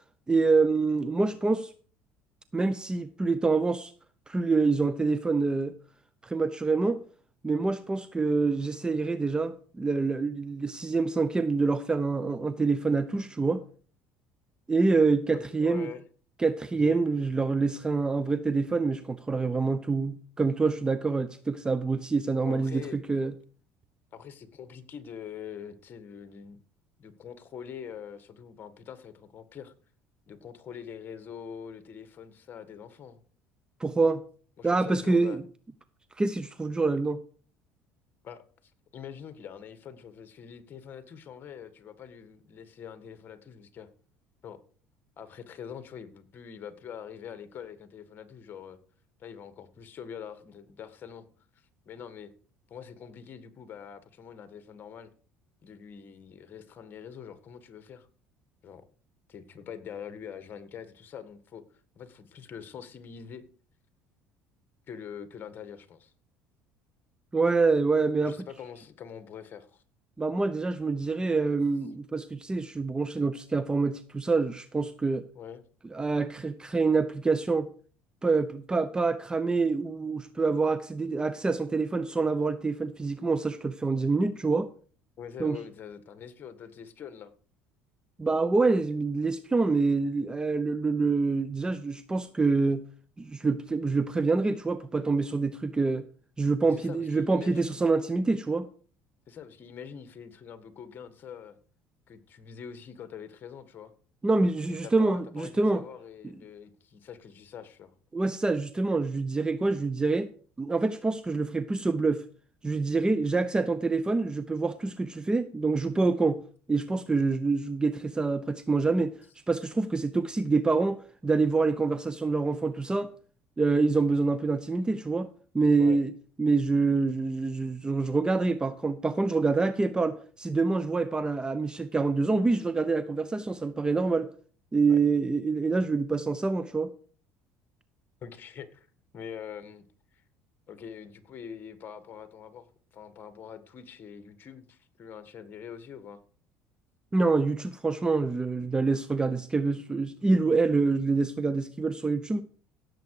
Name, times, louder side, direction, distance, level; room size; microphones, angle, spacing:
voice 1, 0.3-1.7 2.5-3.9 4.3-5.7 6.2-7.0 7.4-13.6 14.7-15.9 16.4-23.3 33.8-34.2 34.6-35.4 36.2-37.2 67.3-68.5 70.2-75.2 75.9-77.7 78.2-84.7 85.4-85.6 88.2-92.9 93.2-96.1 96.4-98.7 104.2-105.8 108.1-110.3 110.6-112.2 112.6-116.4 116.7-119.1 119.5-123.1 123.6-125.3 125.5-126.1 126.4-134.3 134.7-136.9 147.1-152.4, right 3 dB, 15° right, 0.7 m, -26 dB
voice 2, 15.3-16.0 16.7-17.0 22.4-23.0 24.1-26.6 27.0-29.7 30.3-33.2 34.6-35.4 38.2-43.9 44.4-44.6 45.2-48.8 49.2-51.3 51.6-52.3 52.7-55.1 55.6-58.1 58.6-58.9 59.3-61.6 62.0-63.4 64.9-66.1 68.2-69.8 75.4-75.6 85.2-87.3 96.6-97.8 99.3-101.6 102.1-103.9 104.7-107.9 125.8-126.0 134.9-135.0 138.2-138.9 139.1-139.8 140.1-140.2 140.7-146.2, left 8 dB, 45° left, 1.8 m, -44 dB
16.5 x 7.7 x 4.9 m
supercardioid pair, 90°, 5 cm